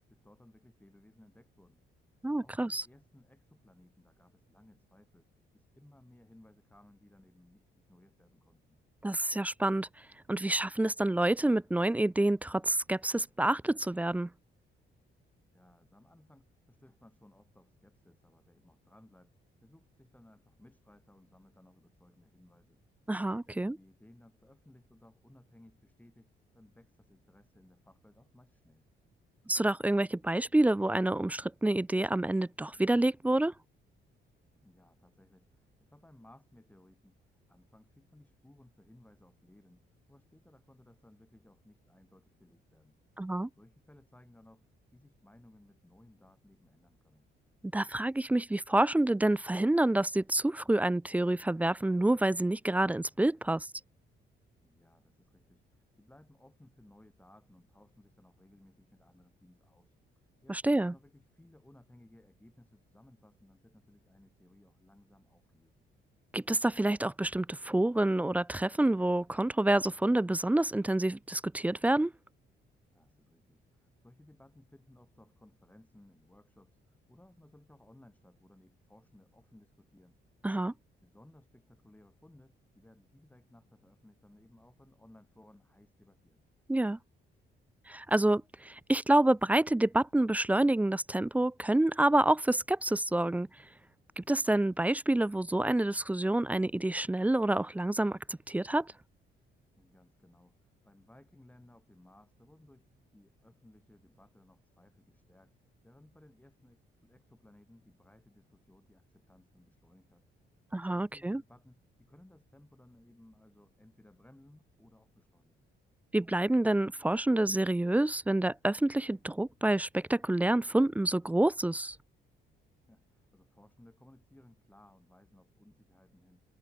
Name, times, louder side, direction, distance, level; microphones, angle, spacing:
voice 1, 0.1-1.8 2.2-8.8 15.5-19.3 19.6-22.8 23.5-28.9 34.5-43.0 43.6-47.3 54.6-65.9 72.9-80.2 81.0-86.4 99.8-102.9 103.1-105.5 105.8-110.3 110.9-115.7 122.9-126.4, left 1 dB, 10° left, 6.2 m, -61 dB
voice 2, 2.2-2.8 9.0-9.9 10.3-14.3 23.1-23.8 29.5-33.5 43.2-43.5 47.7-53.7 60.5-60.9 66.3-72.1 80.4-80.7 86.7-87.0 87.9-93.5 94.2-98.9 110.7-111.4 116.1-122.0, right 1 dB, 5° right, 0.3 m, -28 dB
cardioid pair, 90°, 20 cm